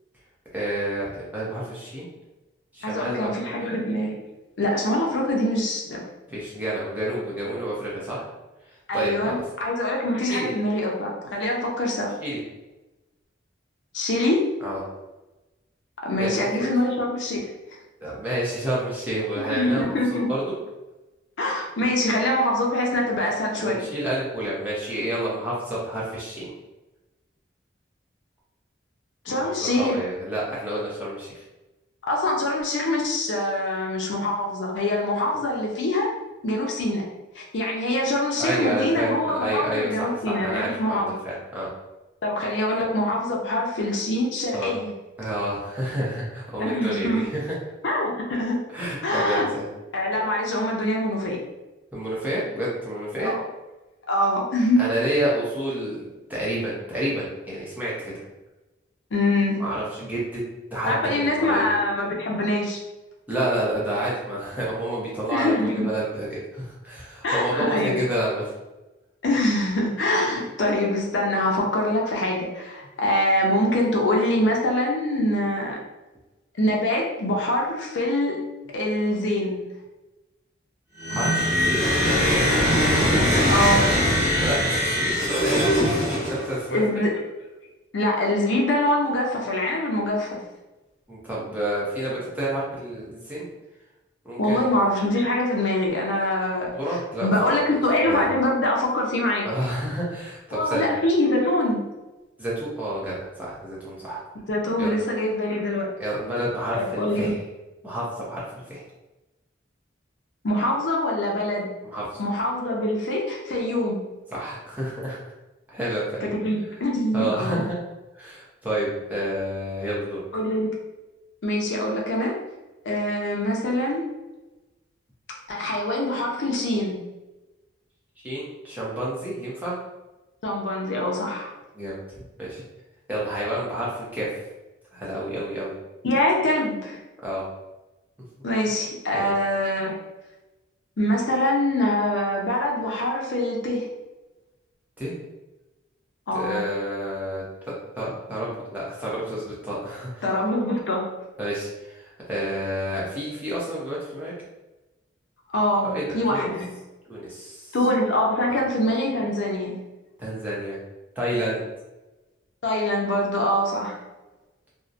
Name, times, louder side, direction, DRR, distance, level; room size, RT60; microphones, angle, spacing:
voice 1, 0.5-2.1 2.7-3.3 3.6-3.7 6.3-8.3 8.9-9.4 10.3-10.5 12.2-12.4 14.6-14.8 16.2-16.7 18.0-19.9 20.3-20.5 23.6-26.5 29.3-31.4 38.4-41.7 44.5-44.7 45.2-47.6 48.7-49.7 51.9-53.3 54.8-58.2 59.6-60.4 60.7-61.8 63.3-68.4 81.1-81.9 82.9-83.6 84.4-87.0 91.1-93.5 94.2-94.7 96.7-97.8 98.1-98.3 99.4-100.9 102.4-104.2 104.8-104.9 106.0-107.4 107.8-108.8 111.8-112.2 114.3-115.2 115.7-116.4 117.1-117.8 118.1-120.2 128.2-129.8 131.7-131.9 132.4-132.6 133.1-134.3 134.9-135.7 137.2-137.4 139.1-139.3 145.0-145.1 146.3-150.4 151.4-154.3 155.8-156.5 157.1-157.8 158.5-158.6 160.2-160.8 161.2-161.6, right 1 dB, 10° right, -7 dB, 0.6 m, -29 dB
voice 2, 2.8-4.1 4.6-6.0 8.9-12.1 13.9-14.4 16.0-17.4 19.4-20.3 21.4-23.8 29.2-30.0 32.0-36.1 36.4-37.0 37.3-41.1 42.2-44.9 46.6-47.2 47.8-48.6 49.0-49.5 49.9-51.4 53.2-53.4 54.1-54.8 59.1-59.6 60.9-62.8 65.3-65.9 67.2-68.0 69.2-75.7 76.6-78.4 78.7-79.7 83.5-83.8 86.7-87.1 87.9-90.4 94.4-99.4 100.5-101.8 104.5-105.9 106.8-107.3 110.4-111.7 112.2-114.0 116.2-117.5 120.3-120.7 121.4-122.3 122.8-124.0 125.5-127.0 130.4-131.5 136.0-137.0 138.4-140.0 141.0-143.9 146.3-146.6 150.2-151.1 155.5-156.7 157.7-159.8 162.6-164.0, left 1 dB, 75° left, 0 dB, 0.5 m, -24 dB
sound 1, 81.0-86.7, equal, 15° left, 1.0 m, -21 dB
2.7 x 2.0 x 2.4 m, 1.1 s
head